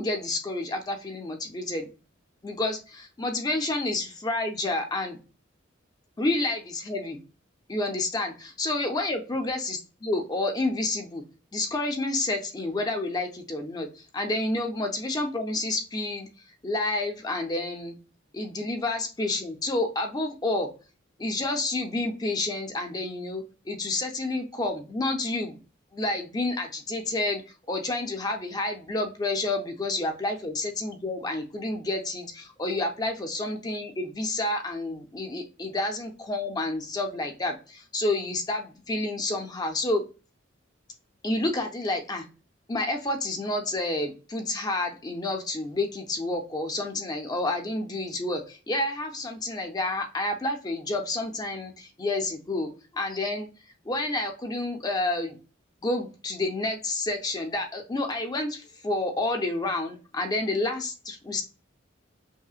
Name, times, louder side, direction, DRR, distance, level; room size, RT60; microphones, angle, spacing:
voice 1, 0.0-1.9 2.4-5.2 6.2-7.2 7.7-11.2 11.5-16.3 16.6-18.0 18.3-20.7 21.2-25.6 25.9-27.4 27.7-40.0 41.2-42.2 42.7-53.5 53.9-55.4 55.8-61.4, left 2 dB, 20° left, 4 dB, 0.4 m, -29 dB
5.5 x 2.0 x 2.4 m, 0.33 s
head